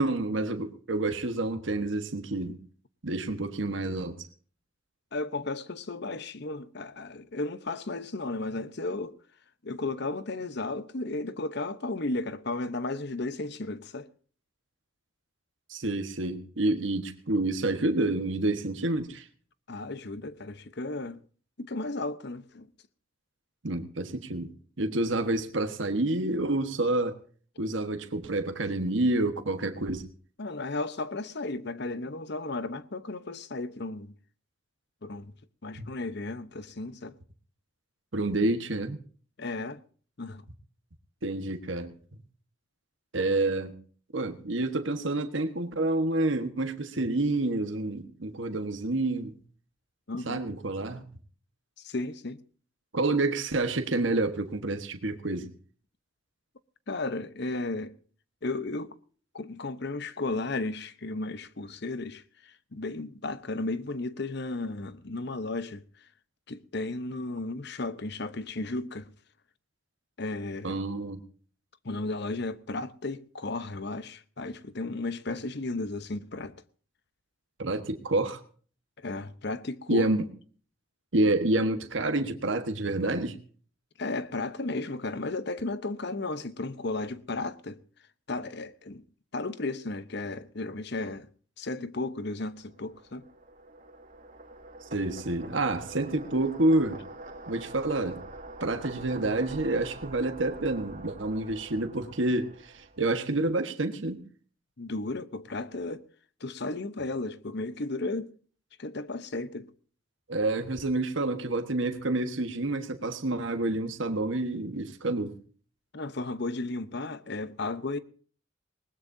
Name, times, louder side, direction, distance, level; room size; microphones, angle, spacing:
voice 1, 0.0-2.6 3.0-4.2 15.7-19.3 23.6-24.5 24.8-27.2 27.6-30.1 35.7-35.9 38.1-39.0 41.2-41.9 43.1-43.7 44.1-49.4 50.3-51.0 52.9-55.5 70.6-71.2 77.6-78.4 79.9-80.3 81.1-83.4 94.9-97.0 97.5-98.2 98.6-104.2 110.3-115.4, right 2 dB, 70° right, 1.4 m, -28 dB
voice 2, 5.1-9.1 9.6-14.1 19.7-21.2 21.6-22.7 30.4-34.1 35.0-35.3 35.6-37.1 39.4-39.8 40.2-40.4 50.1-50.4 51.8-52.4 56.9-57.9 58.4-59.0 59.3-65.8 66.5-69.1 70.2-70.8 71.8-76.6 79.0-80.1 84.0-87.8 88.3-89.0 89.3-91.3 91.6-93.2 104.8-106.1 106.4-108.3 108.8-109.7 115.9-118.0, left 2 dB, 55° left, 0.9 m, -34 dB
sound 1, 92.5-103.2, right 2 dB, 40° right, 2.9 m, -45 dB
20.5 x 19.5 x 2.7 m
head